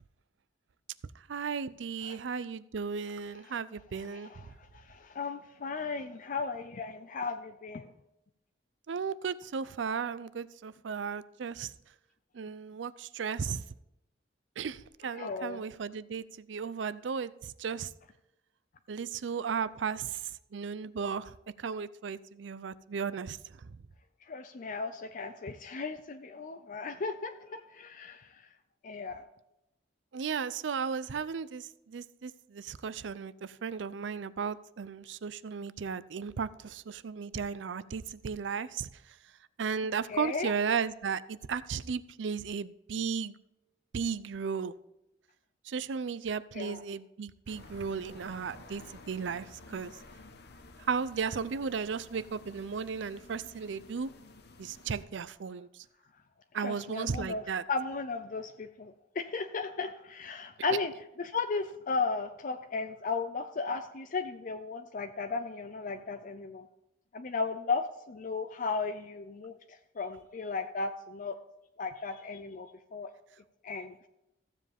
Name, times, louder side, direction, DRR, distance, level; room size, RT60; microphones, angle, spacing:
voice 1, 1.3-4.3 8.9-11.7 12.3-13.6 14.6-17.9 18.9-20.2 20.5-23.8 30.1-38.9 39.6-43.4 43.9-44.8 45.6-49.9 50.8-54.1 54.6-55.8 56.5-57.6, right 6 dB, 75° right, 17 dB, 0.5 m, -35 dB
voice 2, 3.9-4.4 4.7-7.9 15.0-15.6 24.3-28.4 28.8-29.3 40.1-40.5 46.5-46.8 56.6-57.4 57.7-60.9 61.2-66.7 67.1-71.4 71.8-73.1 73.6-74.1, left 4 dB, 45° left, 8 dB, 0.5 m, -35 dB
sound 1, 47.5-55.0, left 2 dB, 60° left, 0.9 m, -52 dB
15.0 x 7.5 x 3.5 m, 0.88 s
head